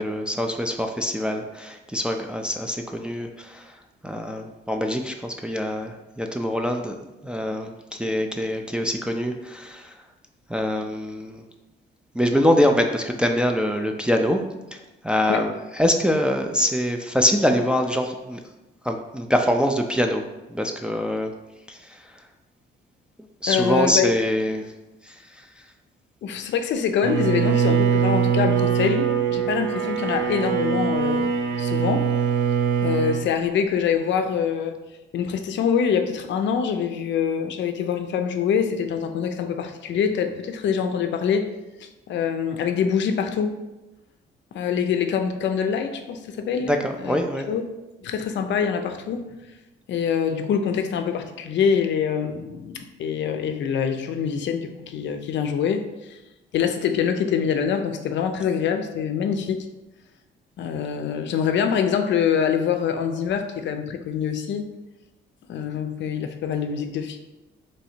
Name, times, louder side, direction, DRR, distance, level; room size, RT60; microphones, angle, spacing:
voice 1, 0.0-3.7 4.0-7.0 7.2-9.9 10.5-11.4 12.1-14.4 14.7-14.8 15.0-18.4 18.8-21.3 21.7-22.0 23.4-24.7 25.0-25.2 46.6-47.5, equal, 5° right, 3 dB, 0.3 m, -24 dB
voice 2, 23.5-24.2 26.2-32.1 32.8-34.8 35.1-41.5 41.8-43.5 44.5-46.8 47.0-47.2 47.5-47.6 48.0-49.3 49.9-56.2 56.5-59.7 60.6-64.7 65.5-67.2, left 7 dB, 65° left, 7 dB, 0.5 m, -25 dB
Bowed string instrument, 27.0-33.3, right 7 dB, 85° right, 0.5 m, -22 dB
3.2 x 2.7 x 4.3 m, 1.0 s
cardioid pair, 90°, 20 cm